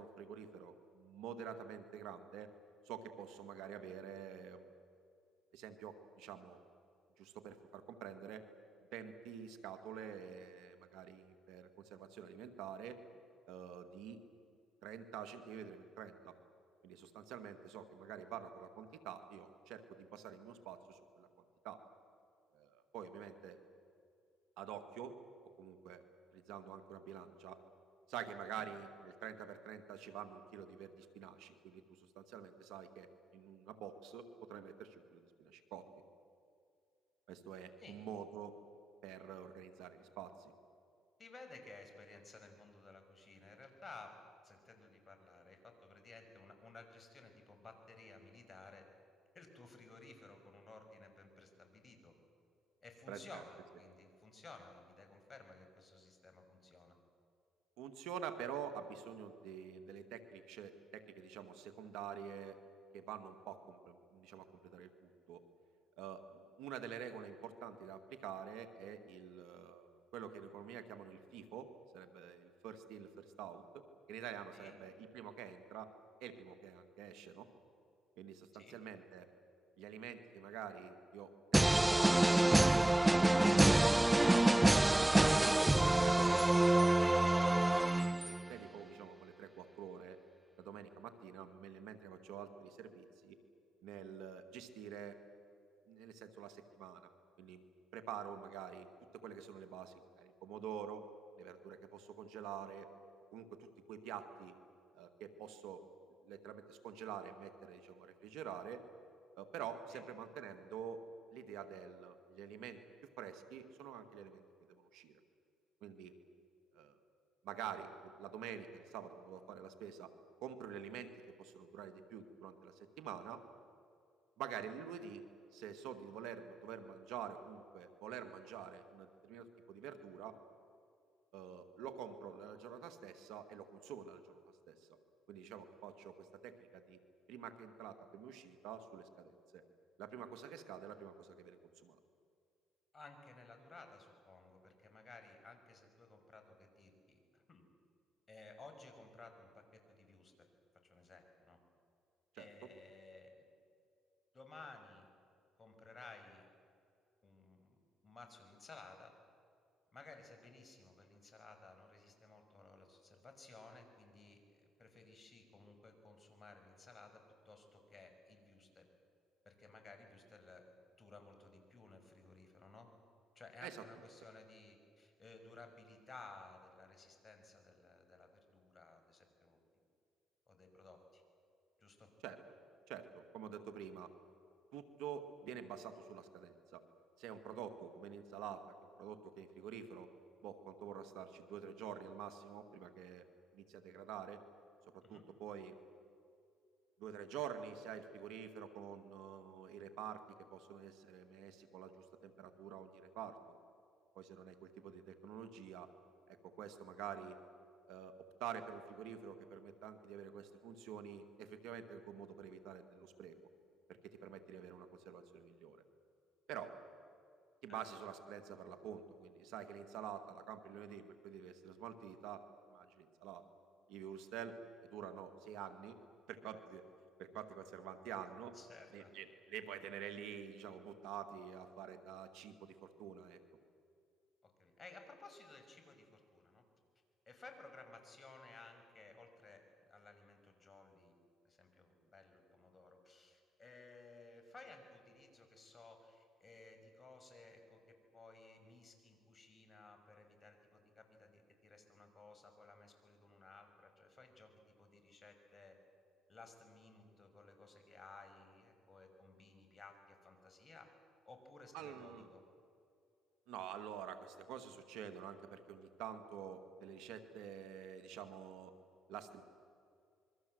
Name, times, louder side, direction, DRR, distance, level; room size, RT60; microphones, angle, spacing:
voice 1, 0.0-2.5 2.9-4.7 5.5-6.6 7.2-8.4 8.9-13.0 13.5-14.2 14.8-16.3 16.8-21.3 21.6-21.8 22.5-23.6 24.6-25.2 25.6-26.0 26.3-27.6 28.1-35.8 37.3-38.5 39.0-40.5 53.1-53.4 57.8-62.6 62.9-65.4 66.0-73.8 74.1-75.9 76.2-77.5 78.2-79.3 79.8-82.3 83.3-85.6 86.0-90.2 90.6-93.4 93.8-95.2 95.9-97.1 97.4-97.6 97.9-98.9 99.1-101.0 101.4-102.9 103.3-104.6 104.9-105.8 106.2-108.8 109.4-111.0 111.3-112.8 113.2-114.4 114.7-115.2 115.8-116.1 116.7-117.0 117.4-120.1 120.4-121.1 121.4-123.4 124.4-125.2 125.5-130.4 131.3-134.4 134.7-134.9 135.3-137.0 137.3-139.6 140.0-142.0 152.3-152.5 173.6-173.8 182.2-182.4 182.9-184.1 184.7-186.8 187.2-190.1 190.4-193.2 193.5-194.4 194.9-195.8 197.0-203.6 204.2-205.9 206.3-207.4 207.9-208.1 208.4-213.4 213.9-215.8 216.5-216.7 217.6-222.4 222.7-223.4 223.9-226.0 226.3-226.9 227.2-228.6 228.9-233.4 261.7-262.3 263.5-268.7 269.1-269.4, right 8 dB, 80° right, 9 dB, 2.0 m, -48 dB
voice 2, 41.2-44.1 44.4-48.8 49.3-52.1 52.8-57.0 74.5-74.8 78.5-78.8 109.9-110.0 142.9-147.6 148.3-150.3 150.9-151.6 152.4-153.4 154.3-155.1 155.6-156.5 157.2-157.8 158.0-159.1 159.9-168.9 169.4-170.6 171.0-172.9 173.3-179.6 180.5-181.2 181.8-182.1 195.0-195.3 217.7-217.8 228.5-229.1 234.4-236.6 237.3-239.6 239.9-241.1 241.4-255.8 256.3-260.9 261.3-262.4, left 3 dB, 35° left, 5 dB, 6.2 m, -58 dB
sound 1, 81.5-88.5, right 2 dB, 15° right, 0.7 m, -28 dB
27.0 x 23.0 x 7.9 m, 2.3 s
supercardioid pair, 75°, 0 cm